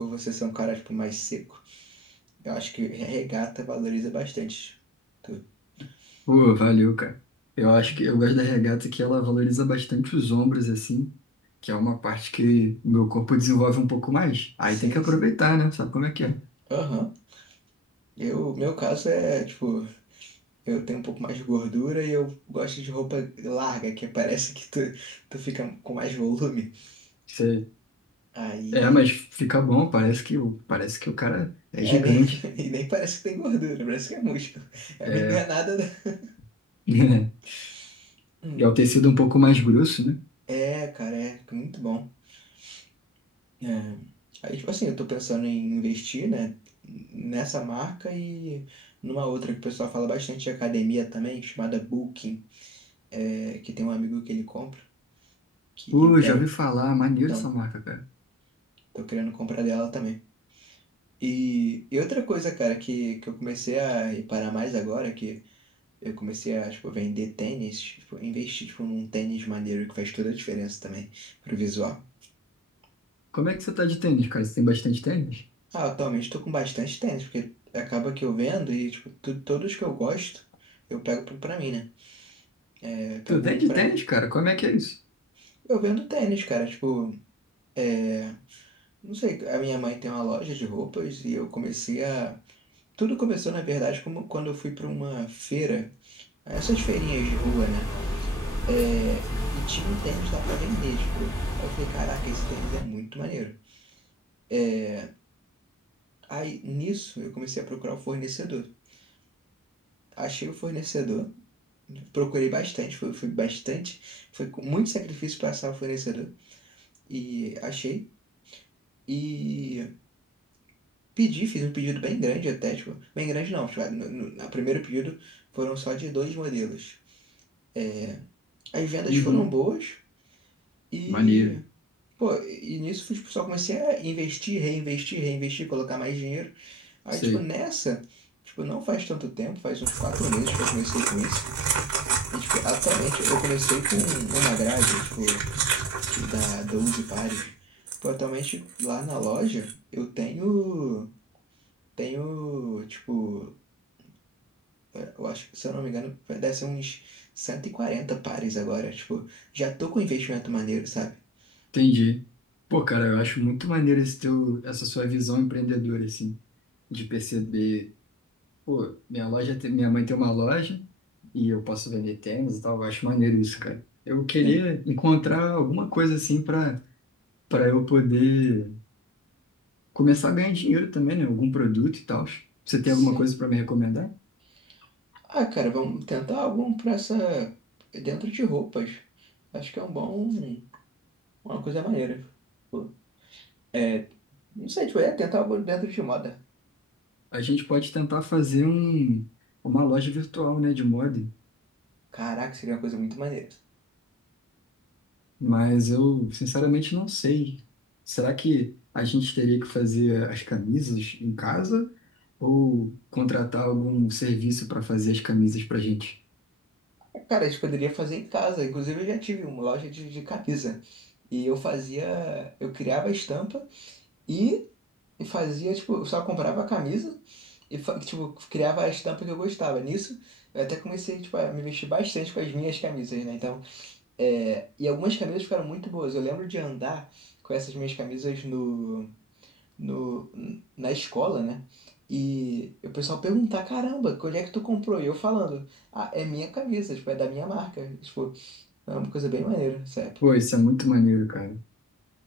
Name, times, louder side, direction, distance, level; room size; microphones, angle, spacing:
voice 1, 0.0-2.0 2.4-4.7 5.2-5.4 6.0-6.2 7.9-8.0 14.7-15.2 16.7-17.4 18.2-20.3 20.7-27.0 28.3-29.0 31.8-36.3 37.6-38.1 38.4-38.9 40.5-42.8 43.6-44.1 44.4-46.5 46.9-52.8 53.1-54.7 55.8-56.4 57.3-57.5 58.9-60.2 60.6-60.7 61.2-65.4 66.0-72.0 75.7-80.3 80.9-82.3 82.8-84.0 85.7-87.2 87.8-88.6 89.0-92.4 93.0-98.3 98.7-99.2 99.5-101.3 101.6-103.5 104.5-105.1 106.3-108.7 110.2-111.3 111.9-116.3 117.1-118.0 118.5-118.6 119.1-119.9 121.2-126.9 127.8-128.2 128.7-130.0 130.9-131.6 132.2-138.0 138.6-141.9 142.3-145.4 146.1-147.5 148.0-151.1 152.0-153.5 154.9-161.1 174.4-174.6 182.9-183.3 185.3-187.5 187.9-189.0 189.5-190.6 191.4-192.2 192.7-192.9 193.3-193.4 193.7-194.0 194.5-196.4 202.1-203.5 217.3-224.0 224.3-224.6 225.2-239.1 239.8-241.6 242.1-245.6 245.9-248.6 248.9-250.1, right 3 dB, 25° right, 0.6 m, -29 dB
voice 2, 6.3-7.1 7.6-11.1 11.6-16.4 27.3-27.6 28.7-32.4 35.0-35.4 36.9-37.7 38.6-40.2 55.9-58.0 73.3-75.4 83.3-84.9 129.1-129.5 131.1-131.6 137.1-137.4 161.7-162.2 162.7-166.3 166.9-167.9 168.7-170.9 171.3-173.8 174.1-176.8 177.5-178.7 180.0-182.4 182.7-184.1 197.3-199.2 199.6-201.3 205.4-207.6 208.1-211.9 212.4-216.1 250.2-251.6, left 2 dB, 60° left, 0.5 m, -23 dB
sound 1, 96.5-102.8, equal, 15° left, 0.7 m, -29 dB
sound 2, 139.8-147.4 147.9-149.7, right 6 dB, 85° right, 0.5 m, -28 dB
3.5 x 2.1 x 2.3 m
head